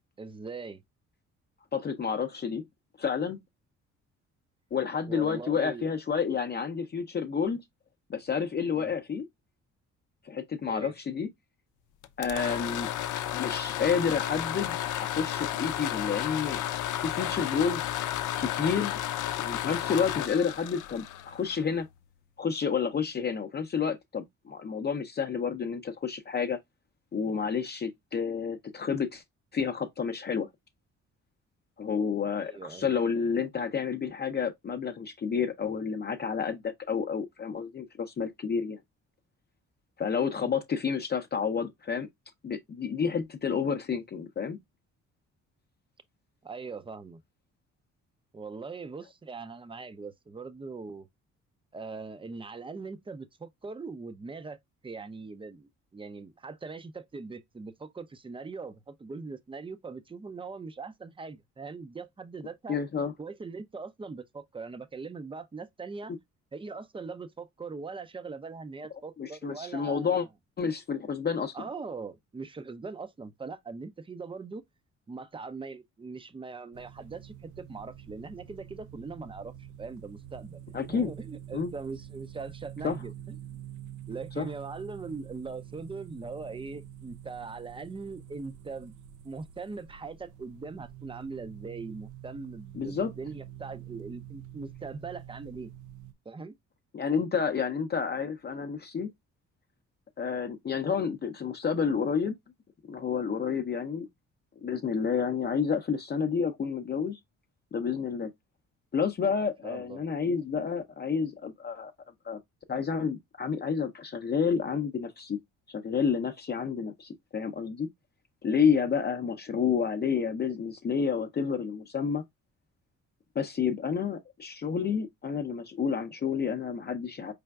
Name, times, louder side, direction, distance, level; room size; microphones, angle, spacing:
voice 1, 0.2-0.8 5.1-5.9 8.8-8.9 10.7-10.9 32.4-33.0 46.4-47.2 48.3-51.1 51.7-54.6 54.8-62.8 63.2-66.1 66.5-70.3 71.5-74.6 75.1-83.4 84.1-88.9 89.2-95.7 96.3-96.5 109.6-110.1, right 4 dB, 15° right, 0.5 m, -41 dB
voice 2, 1.7-2.6 3.0-3.4 4.7-7.6 8.1-9.3 10.2-11.3 12.2-12.9 13.3-16.6 16.9-17.8 18.4-19.0 19.4-21.9 22.4-26.6 27.1-29.2 29.5-30.5 31.8-38.8 40.0-42.1 42.4-44.6 62.7-63.1 69.2-70.3 70.6-71.7 80.7-81.1 81.5-81.7 82.8-83.0 84.4-84.5 92.7-93.1 96.9-99.1 100.2-102.3 102.9-104.1 104.6-107.2 107.7-108.3 108.9-111.9 112.2-112.4 112.7-115.4 115.7-117.9 118.4-122.2 123.4-127.3, left 6 dB, 35° left, 0.6 m, -30 dB
sound 1, 12.0-21.8, left 12 dB, 80° left, 0.5 m, -33 dB
sound 2, 76.7-96.1, right 11 dB, 80° right, 0.5 m, -46 dB
4.3 x 3.3 x 2.3 m
cardioid pair, 90°, 30 cm